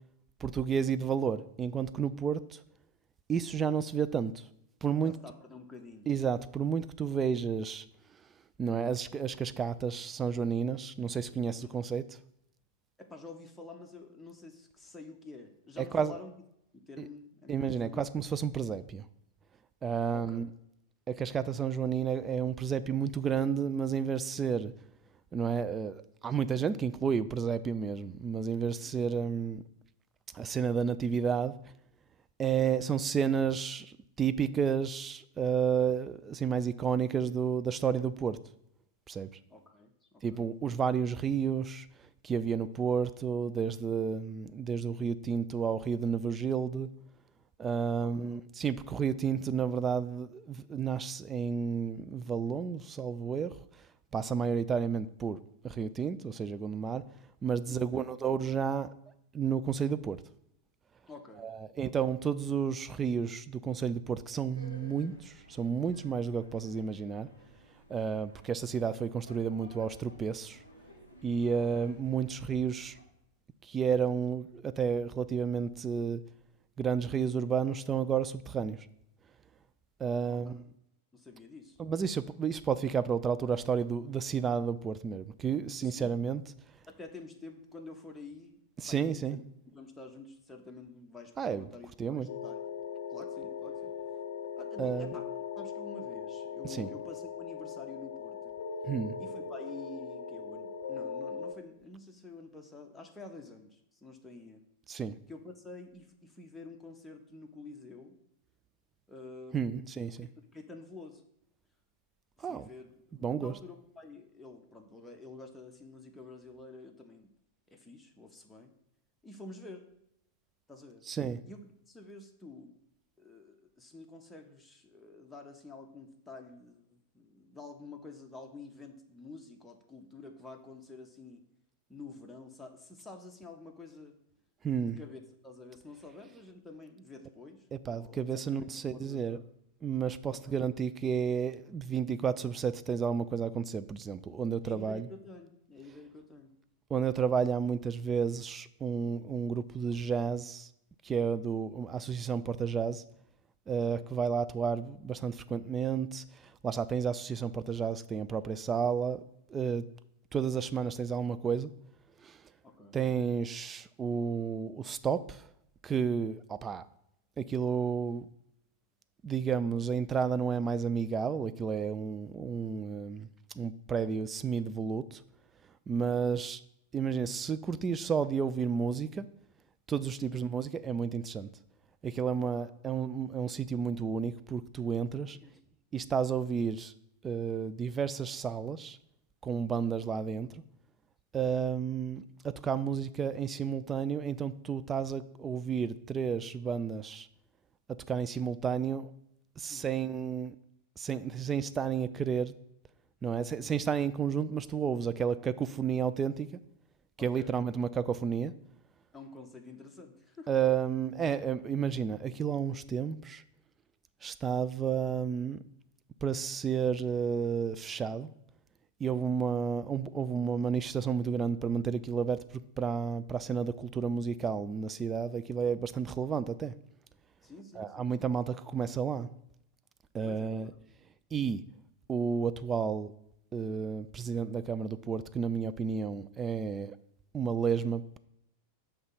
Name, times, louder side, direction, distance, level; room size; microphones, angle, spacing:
voice 1, 0.4-2.6 3.3-4.3 4.8-5.1 6.1-7.8 8.6-12.0 15.8-16.1 17.0-17.1 17.5-19.0 19.8-20.5 21.1-24.7 25.3-29.6 30.3-31.5 32.4-38.4 39.1-39.3 40.2-41.9 42.2-46.9 47.6-53.5 54.1-55.4 55.6-57.0 57.4-58.9 59.3-60.2 61.4-67.3 67.9-70.6 71.2-73.0 73.6-76.2 76.8-78.8 80.0-80.6 81.8-86.4 88.8-89.4 91.4-91.6 92.0-92.3 94.8-95.1 96.6-96.9 98.8-99.1 104.9-105.1 109.5-110.3 112.4-112.7 113.2-113.5 121.1-121.4 134.6-135.0 137.7-139.4 139.8-145.1 146.9-150.7 151.0-153.0 153.7-156.2 156.6-159.2 159.5-159.8 160.3-161.7 162.2-162.4 162.9-165.4 165.8-166.9 167.4-168.3 169.2-173.3 173.6-175.2 175.9-176.6 176.9-179.3 179.9-181.5 182.0-185.4 185.9-186.9 187.2-189.0 189.4-190.6 191.3-197.3 198.1-199.1 199.6-200.6 201.0-202.5 203.2-206.6 207.2-208.5 210.5-213.4 214.2-215.6 216.2-218.3 219.0-222.4 222.8-226.7 227.8-229.3 230.1-230.7 231.3-231.6 232.1-233.1 233.5-236.9 237.3-238.2, right 7 dB, 20° right, 0.3 m, -31 dB
voice 2, 5.0-6.1 11.6-11.7 13.0-16.3 16.7-18.0 20.1-20.5 28.9-29.0 32.6-32.8 39.5-40.5 48.0-48.5 57.7-58.0 61.1-61.9 80.2-80.6 81.1-81.8 85.8-86.3 86.9-88.6 88.9-89.4 89.7-92.6 93.1-93.9 94.6-95.3 95.6-98.5 99.2-104.6 105.3-108.2 109.1-109.8 110.4-111.2 112.4-117.3 117.7-118.7 119.2-119.8 120.7-121.0 121.4-122.7 123.2-131.4 131.9-134.1 135.0-139.4 140.3-140.5 144.6-146.6 153.9-154.2 162.6-163.0 176.1-176.4 180.2-180.4 182.4-182.7 185.1-185.6 199.7-200.0 207.2-207.6 209.1-210.5 227.4-228.3 230.2-230.7, left 3 dB, 10° left, 0.8 m, -49 dB
sound 1, 64.5-73.0, right 1 dB, 90° right, 1.1 m, -54 dB
sound 2, 92.3-101.5, left 6 dB, 55° left, 0.6 m, -39 dB
5.5 x 3.4 x 5.6 m
figure-of-eight pair, 90°, 0 cm